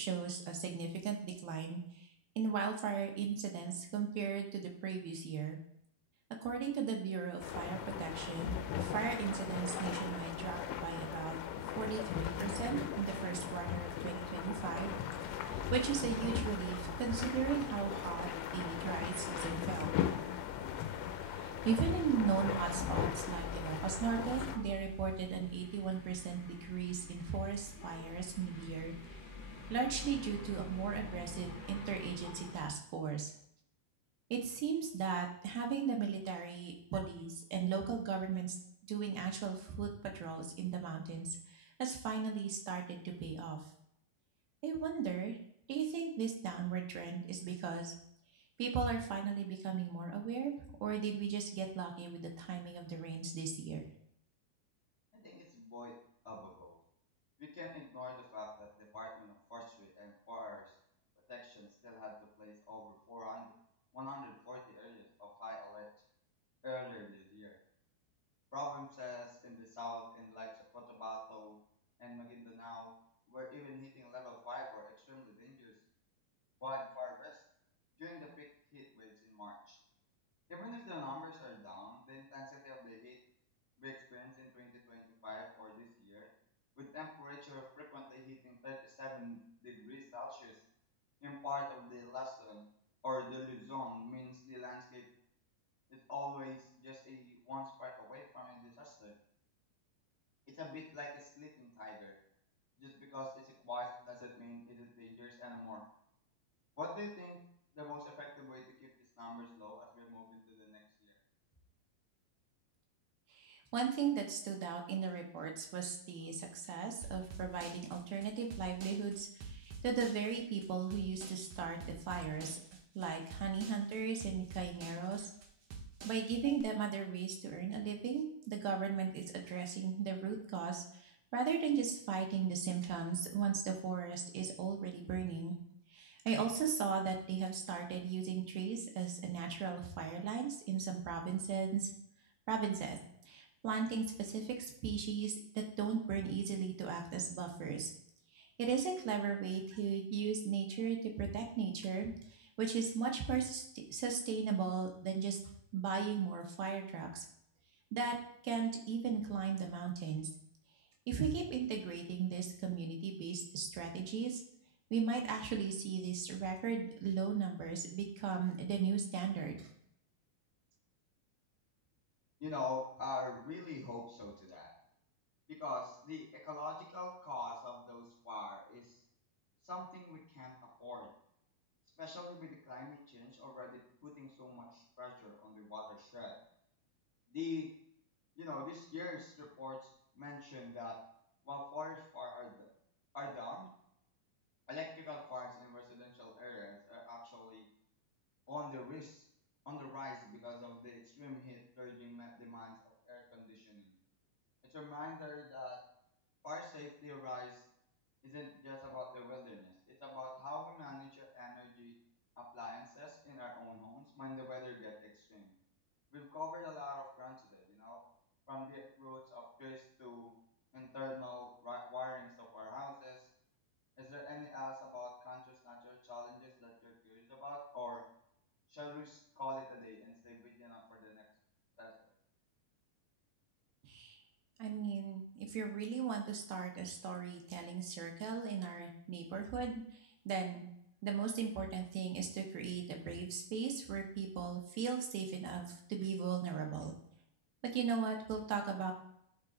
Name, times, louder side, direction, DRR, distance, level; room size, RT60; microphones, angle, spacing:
voice 1, 0.0-2.1 2.4-5.6 6.4-11.4 11.8-15.0 15.5-19.9 21.3-28.9 29.7-33.3 34.3-38.6 38.9-43.6 44.6-45.4 45.7-47.9 48.6-50.5 50.8-53.8 113.3-122.6 123.0-125.3 126.0-135.5 135.9-141.9 142.5-143.0 143.3-147.9 148.3-153.6 153.9-155.4 155.7-157.2 157.9-158.2 158.4-160.3 161.1-164.4 164.9-169.7 233.8-234.2 234.6-239.8 240.3-240.7 241.0-245.6 245.9-246.9 247.6-248.9, right 7 dB, 85° right, 3 dB, 2.9 m, -37 dB
sound 1, 7.4-24.6, left 10 dB, 85° left, 2.3 m, -39 dB
sound 2, 14.6-32.7, left 2 dB, 60° left, 2.0 m, -49 dB
voice 2, 55.1-55.9 56.2-56.7 57.4-60.6 61.3-62.1 62.4-63.5 63.9-65.8 66.6-67.5 68.5-70.5 70.7-71.6 72.0-72.9 73.3-75.7 76.6-77.4 78.0-79.8 80.5-83.1 83.8-86.3 86.8-90.6 91.2-92.6 93.0-95.0 95.9-99.1 100.5-102.1 102.8-105.8 106.8-107.4 107.7-108.9 109.2-111.1 172.4-174.7 175.6-179.0 179.6-180.5 180.8-181.1 182.0-186.3 187.3-187.7 188.4-189.9 190.1-191.0 191.4-192.6 193.1-193.7 194.7-197.6 198.5-199.2 199.6-202.7 203.0-203.9 204.7-205.8 206.4-207.6 208.2-209.7 210.0-211.9 212.4-215.5 216.1-218.0 218.5-220.3 220.7-223.3 224.0-228.0 228.7-231.2 231.8-232.1, left 2 dB, 30° left, -5 dB, 1.1 m, -46 dB
sound 3, 117.0-126.6, right 4 dB, 65° right, 1.8 m, -48 dB
11.0 x 3.9 x 3.9 m, 0.69 s
omnidirectional pair, 4.1 m